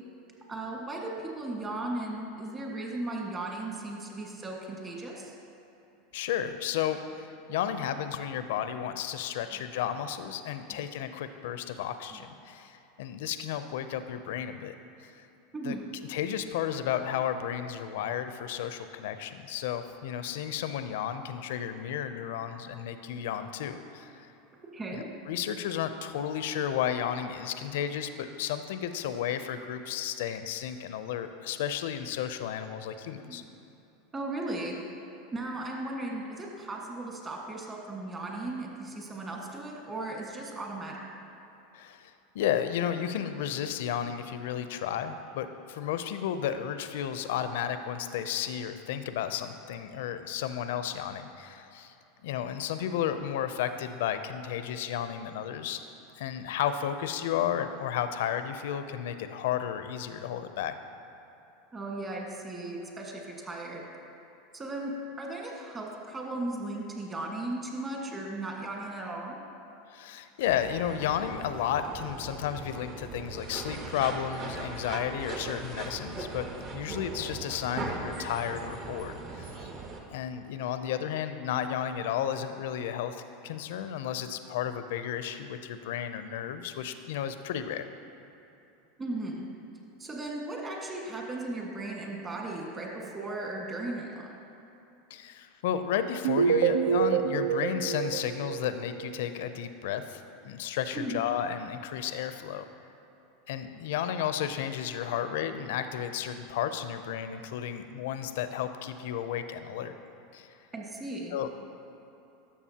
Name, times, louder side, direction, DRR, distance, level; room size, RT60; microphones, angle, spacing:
voice 1, 0.5-5.3 10.7-10.8 12.1-12.2 15.5-15.9 23.2-23.3 24.7-25.1 33.3-33.5 34.1-34.8 35.3-41.1 61.7-63.8 64.5-69.4 89.0-89.5 90.0-94.3 100.9-101.2 110.7-111.4, right 2 dB, 25° right, -1 dB, 1.6 m, -36 dB
voice 2, 6.1-14.7 15.0-15.1 15.6-15.8 16.1-24.1 24.9-33.4 41.7-51.9 52.2-55.8 56.2-60.7 69.9-76.5 76.7-79.7 80.1-87.9 95.1-102.6 103.5-109.9 110.3-110.5 111.3-111.5, left 9 dB, 75° left, 10 dB, 0.5 m, -33 dB
sound 1, 70.5-80.0, right 3 dB, 40° right, 1.1 m, -39 dB
sound 2, 96.2-99.2, right 7 dB, 90° right, 0.4 m, -27 dB
12.0 x 6.9 x 2.8 m, 2.9 s
hypercardioid pair, 110°, 0 cm